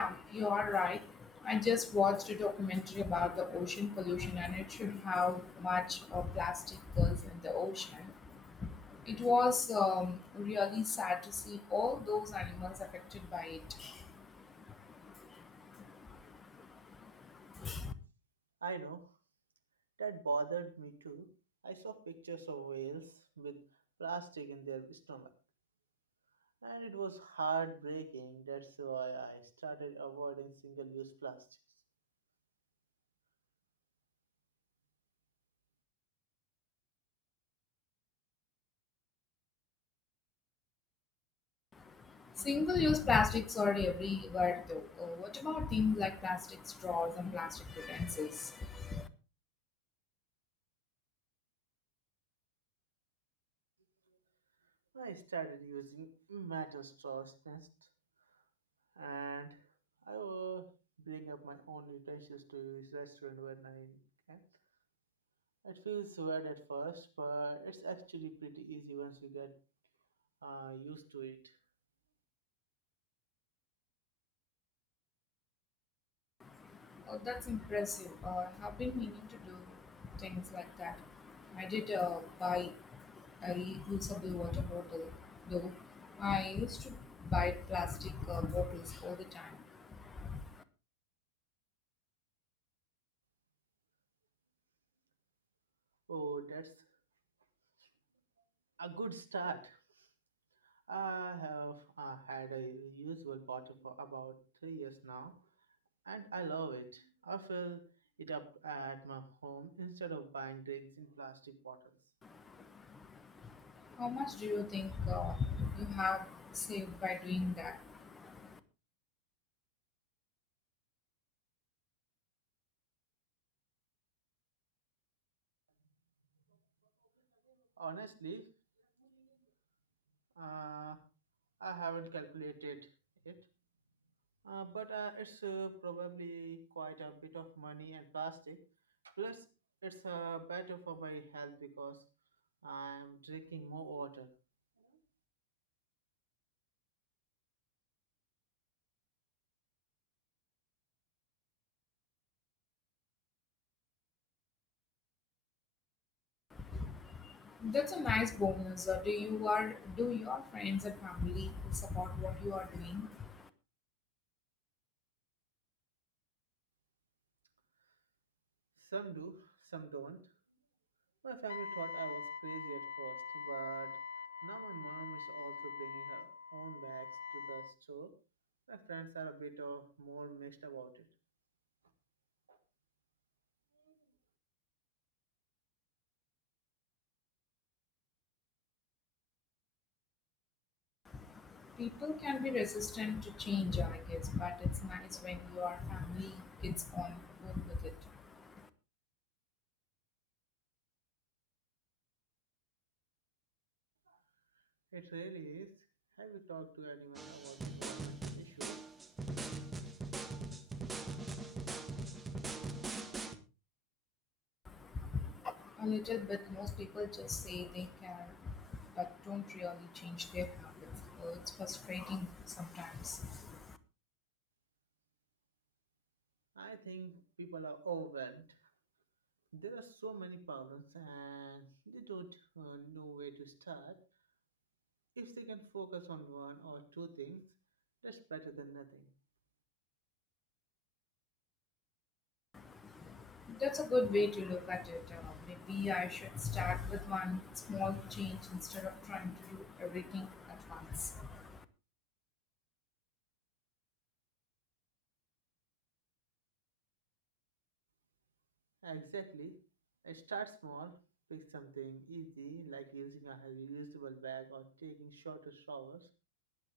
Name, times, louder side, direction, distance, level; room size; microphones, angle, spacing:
voice 1, 0.0-17.9 41.7-49.1 76.4-90.6 112.2-118.6 156.5-163.5 191.1-198.7 214.6-223.8 242.5-251.6, left 4 dB, 15° left, 1.2 m, -37 dB
voice 2, 18.6-19.1 20.0-21.3 21.6-23.6 24.0-25.3 26.6-31.4 54.9-57.7 59.0-59.7 60.0-60.7 61.1-64.0 64.3-64.4 65.6-69.5 70.4-71.6 96.1-96.8 97.8-97.9 98.8-100.1 100.6-104.4 104.6-105.3 106.1-107.8 108.2-112.0 127.5-128.5 129.0-129.4 130.4-131.0 131.6-132.8 133.3-133.4 134.4-138.6 139.0-139.5 139.8-142.0 142.6-144.3 144.8-144.9 168.8-170.2 171.2-173.9 174.4-178.1 178.7-181.1 182.5-182.6 183.8-183.9 204.1-204.2 204.9-205.7 206.2-208.8 226.6-228.6 229.5-234.0 235.2-237.4 238.0-239.1 258.8-259.5 260.0-260.9 261.3-266.1, right 5 dB, 70° right, 1.7 m, -43 dB
Wind instrument woodwind instrument, 171.5-177.7, left 6 dB, 65° left, 0.6 m, -44 dB
sound 1, 207.1-213.3, right 2 dB, 10° right, 1.8 m, -42 dB
17.0 x 10.5 x 3.6 m
figure-of-eight pair, 90°, 0 cm